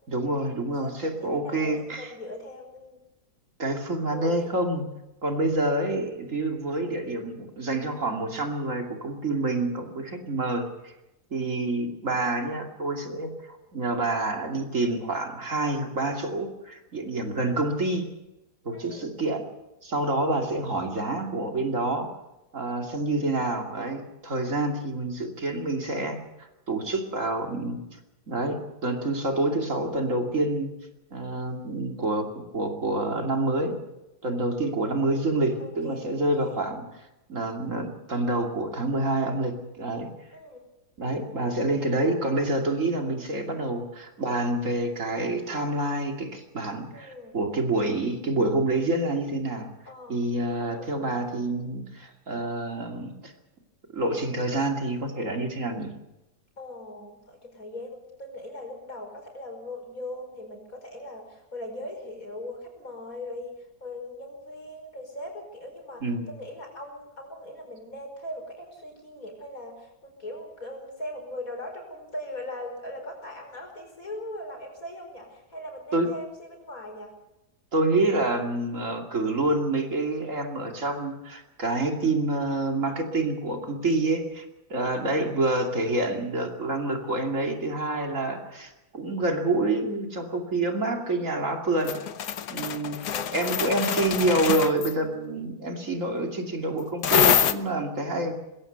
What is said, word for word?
Đúng rồi, đúng rồi, sếp có ok Thế bạn có định dựa theo cái phương án D hay không? Còn bây giờ ấy, ví dụ với địa điểm dành cho khoảng một trăm người của công ty mình cộng với khách mời thì bà nhá, tôi sẽ nhờ bà đi tìm khoảng hai hoặc ba chỗ địa điểm gần công ty tổ chức sự kiện. Sau đó bà sẽ hỏi giá của bên đó ờ, xem như thế nào. Đấy. Thời gian thì mình dự kiến mình sẽ tổ chức vào đấy tuần thứ sáu, tối thứ sáu tuần đầu tiên ờ, của của của năm mới, tuần đầu tiên của năm mới dương lịch, tức là sẽ rơi vào khoảng là, là tuần đầu của tháng mười hai âm lịch đấy. Ok. Đấy, bà sẽ lên cái đấy. Còn bây giờ tôi nghĩ là mình sẽ bắt đầu bàn về cái timeline, cái kịch bản Ừ. của cái buổi cái buổi hôm đấy diễn ra như thế nào. Ờ. Thì ờ, theo bà thì ờ, lộ trình thời gian thì có thể là như thế nào nhỉ? Ồ, thời thời gian tôi nghĩ là lúc đầu có thể là vô, vô thì mình có thể là gọi là giới thiệu khách mời rồi, rồi nhân viên rồi sếp các kiểu, nhưng mà Ừ. tôi nghĩ là ông ông có nghĩ là mình nên thuê một cái em xê chuyên nghiệp, hay là kiểu c- xem một người nào đó trong công ty gọi là gọi là có tài ăn nói một tí xíu làm em xê không nhỉ, hay là mình nên thuê Tôi em xê bên ngoài nhỉ? tôi nghĩ là ờ, cử luôn mấy cái em ở trong cái team ờ, marketing của công ty ấy. Ờ, đấy vừa thể hiện được năng lực của em đấy, thứ hai là cũng gần gũi trong không khí ấm áp cây nhà lá vườn. Ừm, em cũng em xê nhiều rồi, bây giờ em xê nội chương trình nội bộ công ty cũng là một cái hay.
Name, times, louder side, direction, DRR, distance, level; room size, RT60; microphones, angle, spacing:
voice 1, 0.1-2.1 3.6-4.8 5.2-10.9 11.3-18.1 18.6-19.5 19.8-22.1 22.5-26.2 26.7-27.8 28.3-30.7 31.1-33.8 34.2-36.8 37.3-40.1 41.0-49.7 50.1-53.3 53.9-55.9 66.0-66.3 75.9-76.1 77.7-84.4 84.7-92.0 92.5-93.0 93.3-98.3, right 2 dB, 50° right, 3 dB, 3.0 m, -27 dB
voice 2, 0.8-3.0 4.1-4.5 5.3-5.7 18.7-19.0 22.7-23.0 34.9-35.3 35.6-36.6 40.3-40.6 42.0-42.2 46.9-47.3 49.8-50.2 50.6-50.9 51.4-51.5 56.6-77.1 84.9-85.1 92.8-94.1, left 1 dB, 60° left, 3 dB, 5.7 m, -40 dB
sound 1, 91.9-94.9 97.0-97.5, left 9 dB, 85° left, 1.6 m, -25 dB
21.5 x 16.5 x 8.0 m, 0.93 s
omnidirectional pair, 1.7 m